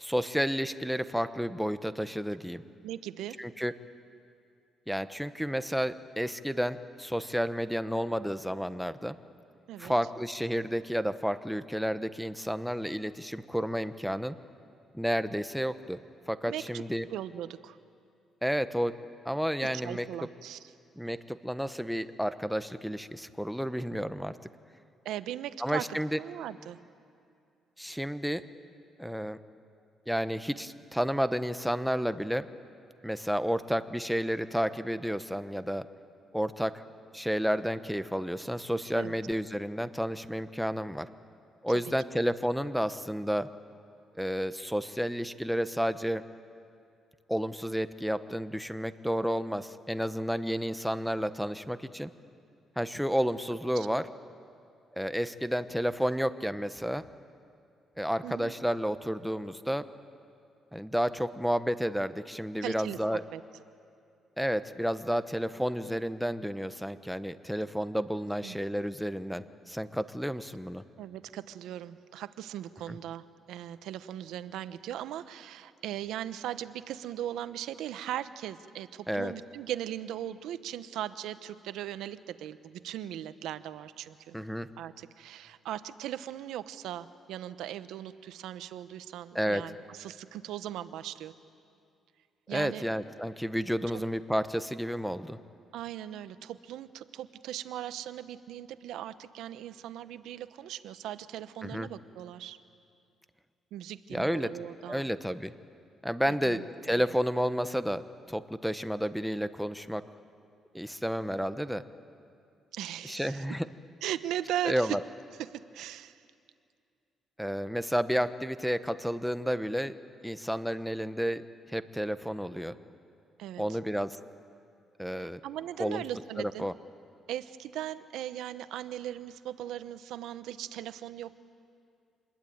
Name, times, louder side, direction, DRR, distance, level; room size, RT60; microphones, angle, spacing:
voice 1, 0.0-2.6 3.4-3.7 4.9-9.2 9.8-14.4 14.9-16.0 16.3-17.1 18.4-18.9 19.2-20.1 21.0-24.4 25.6-26.2 27.8-28.5 29.0-29.4 30.1-32.5 33.0-35.9 36.3-36.8 37.1-41.1 41.6-43.5 44.2-46.2 47.3-52.1 52.8-54.1 55.0-57.0 58.0-59.9 60.7-63.2 64.4-70.8 72.9-73.0 79.1-79.3 84.3-84.7 89.3-89.6 92.5-95.4 101.6-101.9 104.1-104.5 104.9-105.5 106.0-108.0 108.3-110.0 110.7-111.8 113.0-113.7 114.6-115.0 117.4-119.9 120.2-122.8 123.6-124.2 125.0-125.4 125.8-126.0 126.4-126.7, equal, ahead, 11 dB, 1.1 m, -31 dB
voice 2, 2.8-3.4 9.7-9.9 16.5-16.8 17.1-17.8 19.8-20.7 25.0-26.8 38.9-39.1 53.7-53.9 58.2-58.5 62.6-63.0 63.3-63.4 68.4-68.6 71.0-84.3 84.8-91.3 92.5-92.8 93.9-94.0 95.7-102.6 103.7-105.1 106.3-106.6 106.9-107.0 112.7-113.4 114.0-115.0 115.4-116.2 123.4-123.8 125.2-126.7 127.3-131.4, right 11 dB, 85° right, 12 dB, 0.9 m, -39 dB
26.5 x 21.0 x 9.4 m, 2.4 s
cardioid pair, 90°, 0 cm